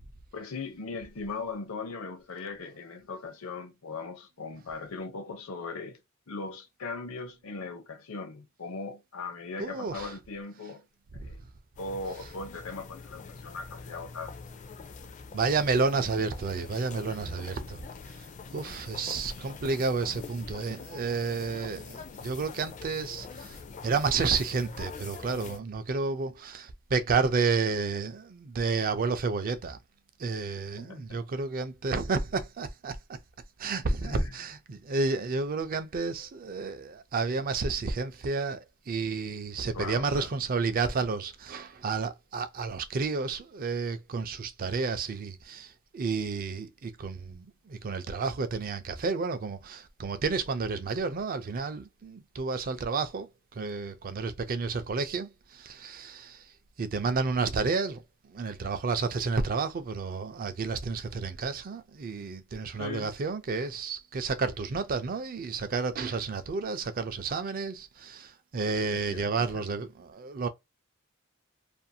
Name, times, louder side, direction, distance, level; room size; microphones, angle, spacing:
voice 1, 0.3-6.0 6.3-10.8 11.2-11.4 11.8-14.4 30.8-31.2 34.0-34.3 39.7-40.3 62.8-63.1 68.9-69.6, left 4 dB, 75° left, 0.7 m, -39 dB
voice 2, 9.6-10.1 11.1-11.3 15.3-17.8 18.1-18.2 18.5-29.8 30.2-33.2 33.6-56.5 56.8-70.5, right 4 dB, 45° right, 0.4 m, -31 dB
sound 1, 11.8-25.6, left 4 dB, 35° left, 0.4 m, -44 dB
2.6 x 2.3 x 2.6 m
head